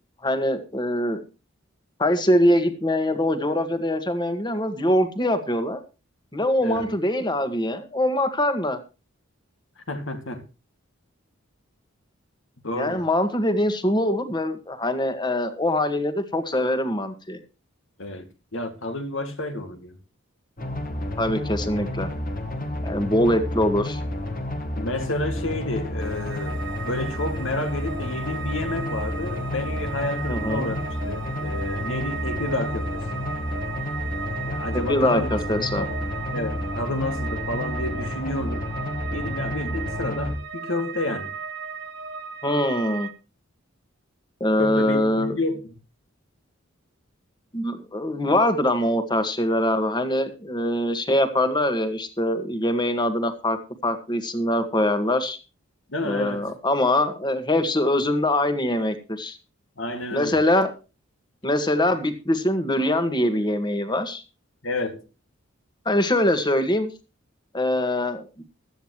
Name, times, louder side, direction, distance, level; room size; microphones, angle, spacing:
voice 1, 0.2-1.2 2.0-5.8 6.3-8.8 12.7-17.4 21.2-22.1 22.8-24.0 30.3-30.7 34.9-35.9 42.4-43.1 44.4-45.4 47.5-55.4 56.0-59.4 60.1-60.7 61.4-64.2 65.9-66.9 67.5-68.4, left 1 dB, 20° left, 1.8 m, -23 dB
voice 2, 6.6-6.9 9.8-10.4 12.6-13.0 18.0-20.0 24.7-33.2 34.4-36.0 36.3-38.7 39.1-41.3 44.6-45.8 55.9-56.5 59.8-60.4 64.6-65.0, left 2 dB, 65° left, 2.2 m, -30 dB
sound 1, 20.6-40.4, left 1 dB, 45° left, 2.1 m, -30 dB
sound 2, 26.0-43.1, right 6 dB, 60° right, 1.4 m, -36 dB
16.5 x 13.0 x 3.1 m
head